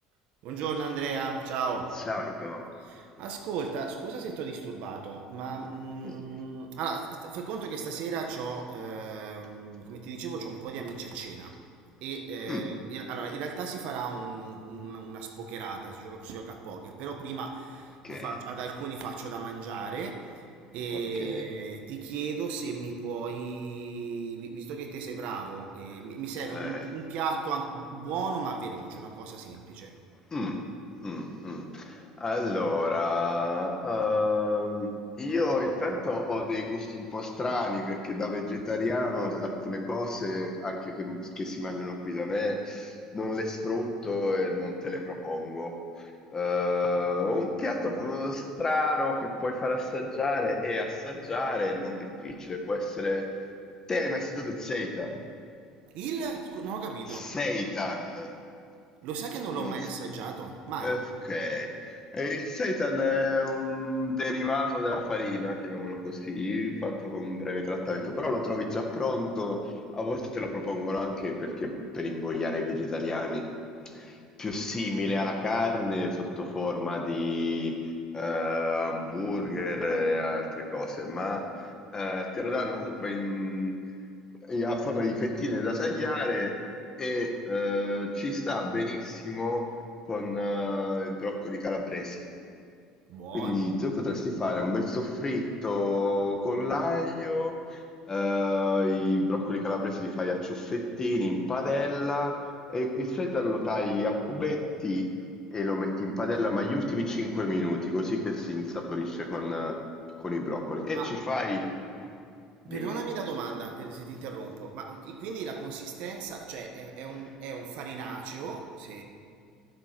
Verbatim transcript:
Buongiorno Andrea, ciao. Ciao Nico. Ascolta, scusa se ti ho disturbato, ma mm, allora, fai conto che stasera c'ho, eh, come ti dicevo, c'ho un po' di amici a cena e Mm, eh, in- allora, in realtà si farà un- un- una spocherata su gioca a poker, però prima ok, ti fa- ad alcuni faccio da mangiare ok. e ti chiedo se mi puoi, vi- visto che te sei bravo, eh, mi mi serve Eh, un, un piatto buono ma veloce, una cosa semplice. mm, mm, mm. Allora, ehm, io intanto ho dei gusti un po' strani perché da vegetariano alcune cose, anche che, che si mangiano qui da me, non le sfrutto e non te le propongo. Eh, un piatto proprio strano che puoi far assaggiare e assaggiare, non difficile, può essere... Te hai mai sentito del seitan? Il? Scu- Non ho capito. Seitan. Lo sai che non l'ho Non mai s- assaggiato? Mai. Ok. E il seitan è un derivato della farina, chiamiamolo così, fatto con un breve trattamento, però lo trovi già pronto, a volte te lo propongono anche perché per invogliare i vegetariani, più simile alla carne sotto forma di eh, hamburger e altre cose, ma eh, te lo danno comunque in, in- a forma di fettine da tagliare e eh, ci sta benissimo con eh, il broccoli calabresi. Quindi Buono. tu potresti fare un bel soffritto con l'aglio, eh, i broccoli calabresi li fai a ciuffettini in padella e il feta lo tagli a cubetti e lo metti in padella, ma gli ultimi cinque minuti, così che si insaporisce con, eh, con i broccoli. E Ma ci fai... Dimmi. perdonami la domanda, per- se ti interrompo, ma quindi la consistenza, cioè è, è un, è un farinaceo? Sì.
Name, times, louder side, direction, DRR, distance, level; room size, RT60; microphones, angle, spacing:
voice 1, 0.4-2.0 2.8-11.6 12.0-20.4 20.7-30.0 55.9-57.3 59.0-61.0 93.1-93.7 110.9-111.1 112.6-119.0, right 5 dB, 65° right, 4 dB, 1.4 m, -36 dB
voice 2, 2.1-2.6 6.0-6.2 12.5-12.6 18.0-18.4 20.9-21.4 26.5-26.9 30.3-30.6 31.0-53.3 53.9-55.2 57.1-58.3 59.6-59.7 60.8-69.6 69.9-73.5 73.9-77.8 78.1-83.7 84.4-86.5 87.0-89.6 90.1-92.2 93.3-97.8 98.1-102.3 102.7-105.1 105.5-109.8 110.2-111.7 112.0-112.1 112.7-113.1, left 2 dB, 25° left, 2 dB, 1.8 m, -30 dB
11.5 x 8.1 x 6.1 m, 2.3 s
supercardioid pair, 90°, 2 cm